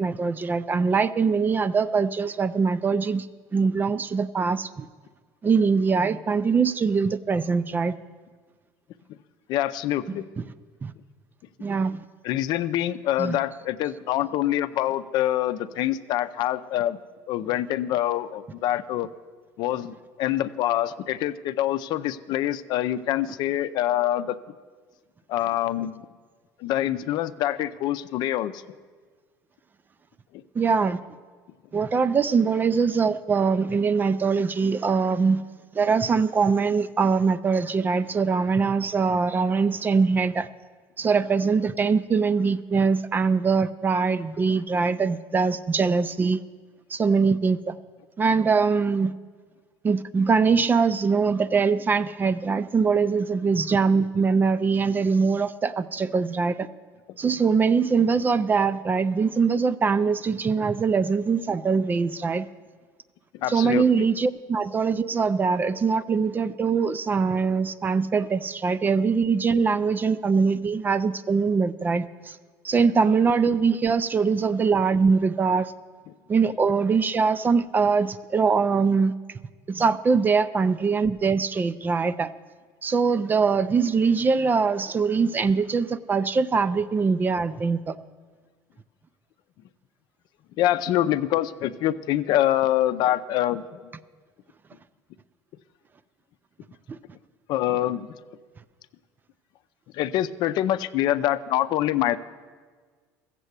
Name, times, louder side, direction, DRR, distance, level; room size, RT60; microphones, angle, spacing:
voice 1, 0.0-3.3 3.5-4.9 5.4-8.0 10.1-10.4 10.8-10.9 11.6-12.0 13.2-13.4 30.5-31.0 31.7-35.4 35.7-40.5 41.0-46.4 46.9-47.8 48.2-49.1 49.8-56.7 57.2-62.5 63.5-72.4 72.6-75.7 76.3-79.1 79.7-82.3 82.8-88.0 96.9-97.0, right 5 dB, 25° right, 15 dB, 0.4 m, -22 dB
voice 2, 9.5-10.3 12.2-17.0 17.3-19.1 19.6-24.4 25.3-26.0 26.6-28.6 63.4-63.8 76.1-76.2 90.6-93.8 97.5-98.1 99.9-102.2, left 13 dB, 60° left, 12 dB, 0.6 m, -25 dB
14.5 x 7.6 x 8.1 m, 1.5 s
cardioid pair, 120°, 8 cm